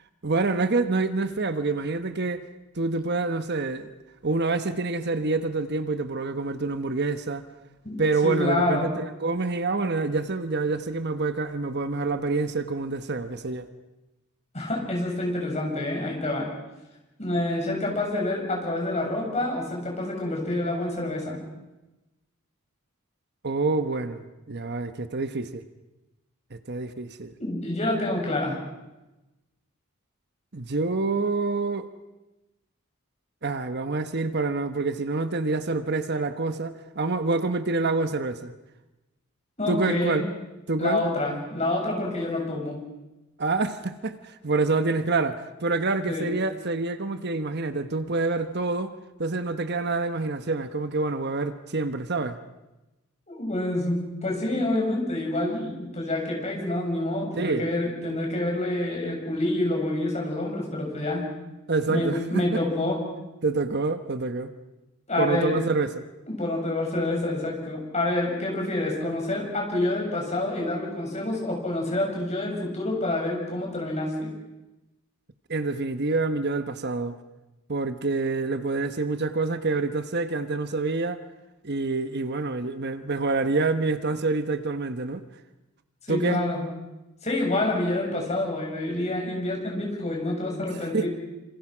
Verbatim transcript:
Bueno, no es que no, es no es fea, porque imagínate que tú te puedas, no sé, uno a veces tiene que hacer dieta todo el tiempo y te provoca comerte una hamburguesa, pero Sí, bueno, de repente te la claro. comes y ah, bueno, ya sé, ya, ya sé que me puede, ca- me puede mejorar la experiencia con un deseo, qué sé yo. Eso está interesante, ¿eh? Ahí te va. Eh, ser capaz de ver a través de la ropa o ser capaz de convertir el agua en cerveza. Oh, bueno, ya va, es que está difícil, está difícil. Yo la tengo clara. Yo, ay, vamos a decir, para no, porque si no, no tendría sorpresa la cosa, vamos, voy a convertir el agua en cerveza. ¿Tú Ok, cuál, cuál? ¿Tú la cuál? otra, la otra porque yo no tomo. Ah, por eso lo tienes clara. Pero claro que sería, Sí, sería como que, imagínate, tú puedes ver todo, entonces no te queda nada de imaginación. Es como que, bueno, voy a ver siempre, ¿sabes? pues, pues sí, obviamente, igual, pues ya que pex, ¿no? Ni modo, tener que ver, Sí, tener que verle el culillo y los huevillos a los hombres, pero pues ya, me, exacto. me tocó. Te tocó, te tocó. A Por no tomar ver, cerveza. por no tomar cerveza, exacto. A ver, ¿qué prefieres? ¿Conocer a tu yo del pasado y darle consejos o conocer a tu yo del futuro para ver cómo terminaste? En definitiva, mi yo del pasado. Porque le podría decir muchas cosas que ahorita sé, que antes no sabía. Y, y bueno, me mejoraría mi estancia ahorita actualmente, ¿no? ¿Tú Sí, qué? claro. Sí, igual a mi yo del pasado, güey. Me diría, invierte en Bitcoin, no te vas a arrepentir.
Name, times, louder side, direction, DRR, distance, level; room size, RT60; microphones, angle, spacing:
voice 1, 0.2-2.4 2.7-3.9 4.2-7.4 8.0-13.7 23.4-25.6 26.5-27.3 30.5-31.9 33.4-38.5 39.7-40.3 40.7-41.0 43.4-48.9 49.2-52.4 57.3-57.7 61.7-62.6 63.4-64.5 65.2-66.0 75.5-77.2 77.7-81.2 81.6-85.2 86.1-86.4 90.9-91.1, right 3 dB, 50° right, 10 dB, 1.1 m, -27 dB
voice 2, 7.8-8.9 14.5-16.5 17.2-21.4 27.4-28.6 39.6-40.2 40.8-42.8 46.1-46.3 53.3-61.3 61.9-63.0 65.1-65.5 66.3-74.3 86.1-86.6 87.2-91.1, left 1 dB, 30° left, 0 dB, 7.5 m, -27 dB
27.0 x 27.0 x 6.2 m, 1.0 s
head